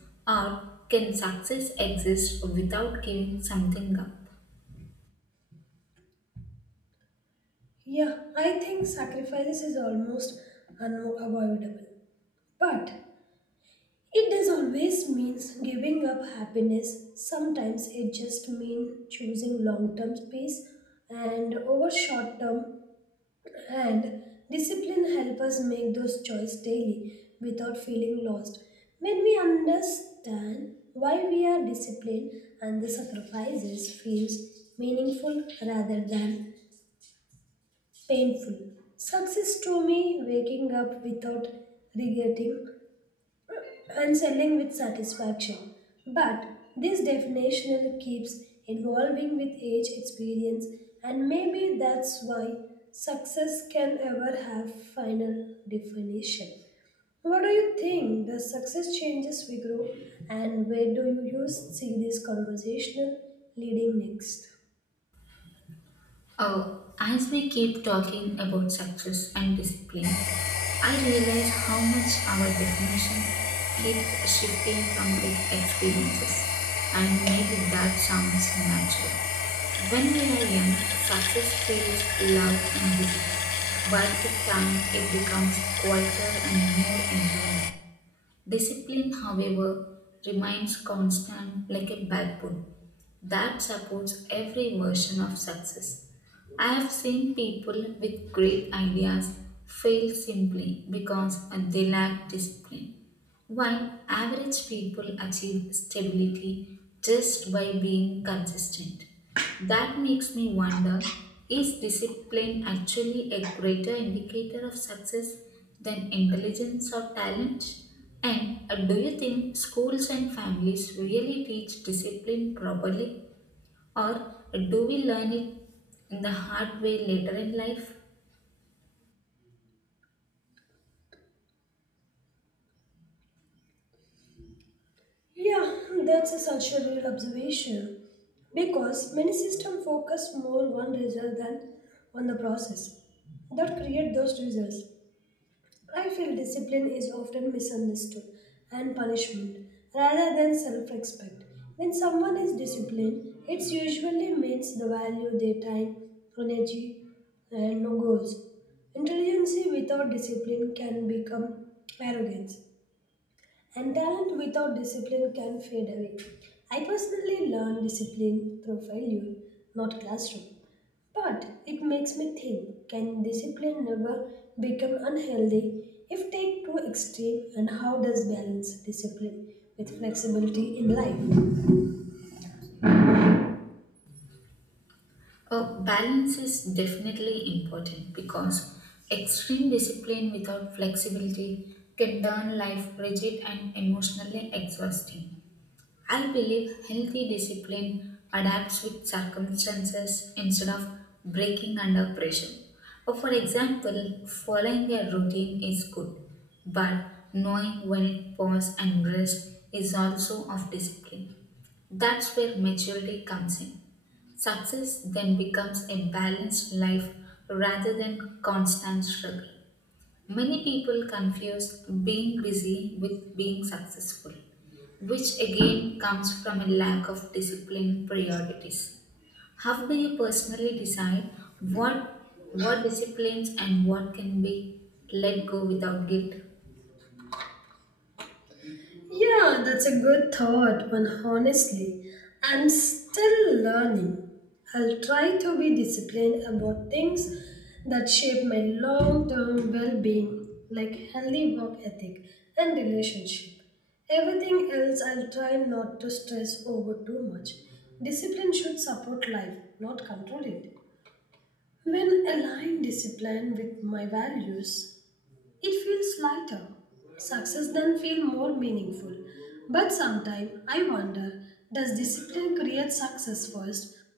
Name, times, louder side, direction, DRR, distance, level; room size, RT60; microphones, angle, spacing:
voice 1, 0.9-4.1 66.4-66.7 67.0-70.2 70.8-73.3 73.8-76.4 76.9-79.1 79.8-83.4 83.8-87.7 88.5-89.8 90.2-92.6 93.2-96.0 96.6-99.3 99.7-102.9 103.5-106.6 107.0-108.9 109.6-111.1 111.5-115.3 115.8-117.7 118.2-123.1 124.0-124.2 124.5-125.4 126.1-127.9 184.1-184.2 185.5-191.5 192.0-195.3 196.1-198.0 198.3-200.8 201.2-202.5 202.8-206.3 206.6-207.0 207.3-209.4 209.7-211.2 211.9-213.7 214.4-219.5 220.3-224.3 225.0-228.9 229.6-232.0 232.5-234.6 235.1-236.3, right 1 dB, 15° left, -2 dB, 2.3 m, -29 dB
voice 2, 7.9-10.3 10.8-11.9 12.6-12.9 14.1-16.9 17.3-20.5 21.1-22.6 23.5-24.1 24.5-27.0 27.4-28.4 29.0-30.0 30.2-30.6 30.9-32.3 32.6-34.4 34.8-36.4 38.1-38.6 39.0-41.5 41.9-42.6 43.5-45.6 46.1-46.5 46.8-48.3 48.7-50.6 51.0-52.6 53.1-54.7 55.0-55.4 55.7-56.5 57.2-63.2 63.6-64.4 65.7-65.8 77.3-77.4 96.5-96.6 109.3-109.6 110.7-111.1 113.4-113.5 135.4-137.9 138.5-141.6 142.1-142.9 143.3-144.8 145.9-148.2 148.7-149.6 149.9-151.3 151.8-155.9 156.4-156.9 157.5-158.3 158.9-161.5 162.0-162.5 163.8-166.3 166.7-169.3 169.7-170.4 171.1-172.6 172.9-174.2 174.6-175.7 176.1-179.4 179.8-183.6 224.6-224.9 225.6-225.7 231.6-231.8 232.4-232.8 236.7-236.8 237.2-237.5 238.2-238.3 238.6-244.2 244.7-250.4 250.7-252.1 252.6-253.4 254.1-259.5 259.8-260.6 261.9-264.9 265.6-266.6 267.0-271.3 271.7-273.8, right 1 dB, 30° right, 2 dB, 1.8 m, -28 dB
sound 1, 70.0-87.7, left 7 dB, 50° left, 0.6 m, -29 dB
7.7 x 6.7 x 7.9 m, 0.85 s
head